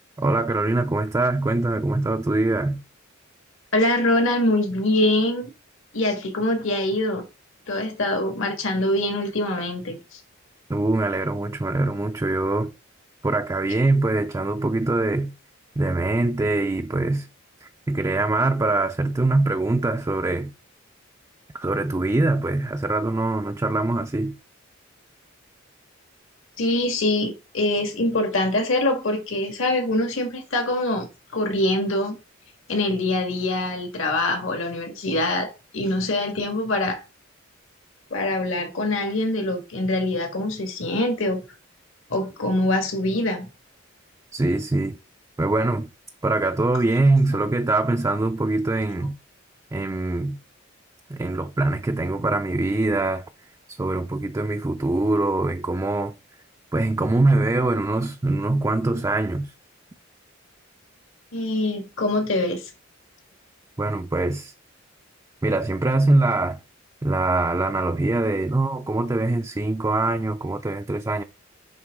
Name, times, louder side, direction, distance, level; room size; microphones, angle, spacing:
voice 1, 0.2-2.8 10.7-12.7 13.2-15.3 15.8-17.3 17.6-20.5 21.5-24.4 44.3-44.9 45.4-45.9 46.2-49.2 49.7-50.4 51.1-53.3 53.8-56.1 56.7-59.5 63.8-64.5 65.4-66.6 67.0-71.2, right 2 dB, 15° right, 0.4 m, -23 dB
voice 2, 3.7-5.5 5.9-7.2 7.7-10.2 26.6-31.1 31.3-32.2 32.7-37.0 38.1-41.4 42.1-43.5 61.3-62.7, left 1 dB, 75° left, 1.7 m, -24 dB
10.5 x 3.8 x 3.6 m
head